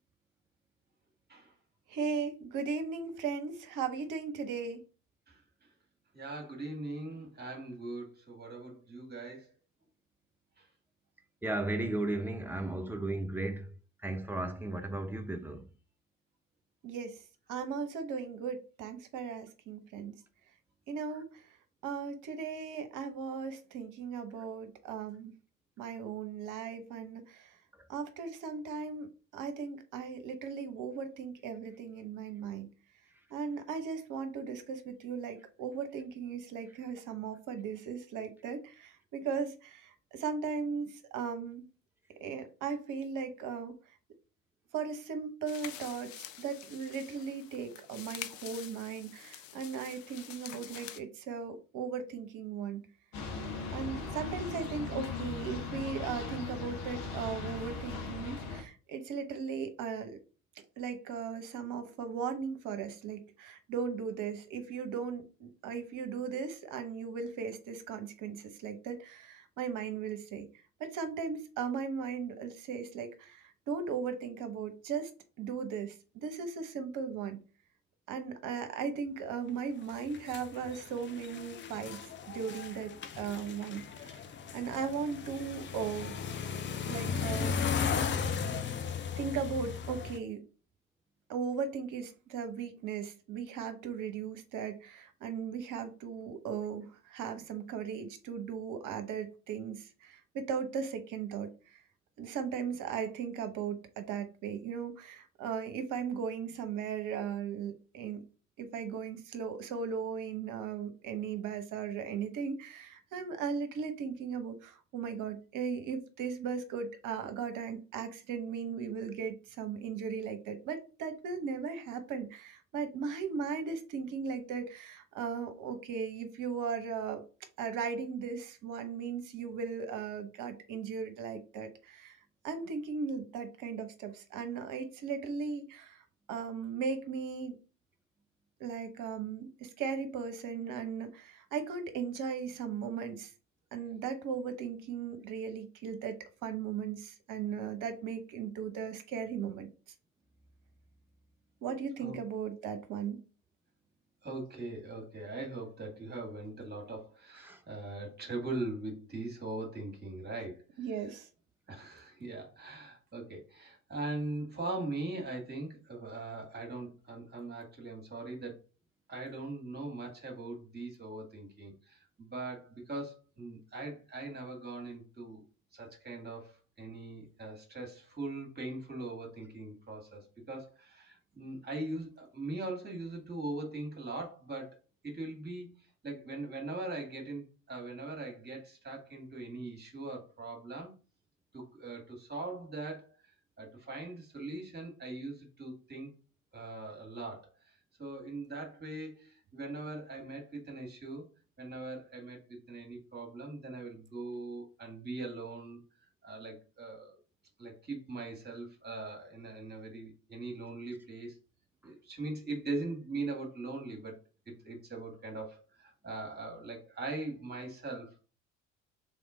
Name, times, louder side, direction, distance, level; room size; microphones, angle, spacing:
voice 1, 1.9-4.8 16.8-17.2 17.5-20.1 20.9-21.4 21.8-25.3 25.8-27.5 27.9-29.1 29.3-32.7 33.3-41.7 42.2-43.7 44.7-52.8 53.7-60.2 60.8-70.5 70.8-75.1 75.4-77.4 78.1-82.0 82.3-84.2 84.5-86.2 86.9-87.5 89.2-90.4 91.3-101.8 102.2-108.2 108.6-127.2 127.6-132.2 132.4-137.5 138.6-143.3 143.7-149.7 151.6-153.2 160.8-161.3, right 6 dB, 55° right, 0.9 m, -37 dB
voice 2, 6.1-9.5 10.6-10.7 152.0-152.2 154.2-160.6 161.7-168.6 169.1-175.4 175.7-184.8 185.0-190.9 191.5-193.1 193.6-196.1 196.5-197.5 198.0-201.3 201.6-205.8 206.2-207.2 207.6-211.4 211.8-218.1, right 2 dB, 25° right, 2.0 m, -41 dB
voice 3, 11.4-13.7 14.0-15.7 157.4-157.6, right 2 dB, 5° right, 0.8 m, -34 dB
sound 1, 45.5-51.0, left 11 dB, 75° left, 0.6 m, -47 dB
sound 2, 53.1-58.6, left 4 dB, 60° left, 1.3 m, -38 dB
sound 3, 79.9-90.2, left 6 dB, 30° left, 0.6 m, -36 dB
3.6 x 3.5 x 3.8 m
hypercardioid pair, 60°, 39 cm